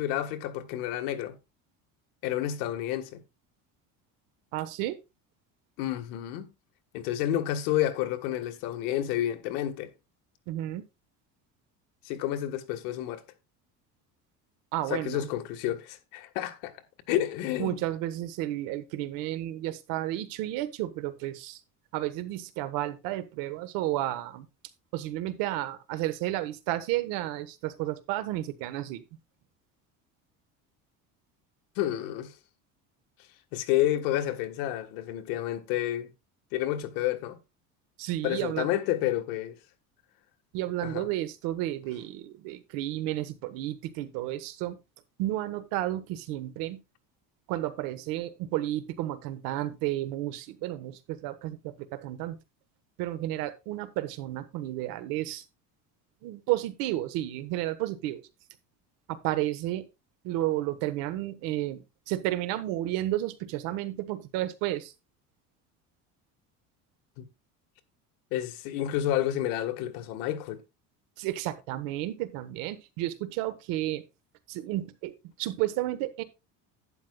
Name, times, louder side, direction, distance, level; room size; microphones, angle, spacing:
voice 1, 0.0-1.4 2.2-3.2 5.8-6.5 6.9-9.9 12.0-13.2 14.9-16.7 17.1-17.8 31.7-32.4 33.5-36.1 36.5-37.4 38.2-39.6 40.8-41.1 67.2-67.3 68.3-70.6, left 12 dB, 85° left, 1.6 m, -30 dB
voice 2, 4.5-5.0 10.5-10.8 14.7-15.3 17.6-21.6 21.9-24.5 24.9-29.0 38.0-38.7 40.5-44.8 45.2-46.8 47.5-52.4 53.0-55.4 56.2-58.2 59.1-59.9 60.2-64.9 71.2-74.0 74.5-76.2, right 15 dB, 80° right, 1.4 m, -32 dB
11.5 x 9.5 x 2.4 m
cardioid pair, 140°, 34 cm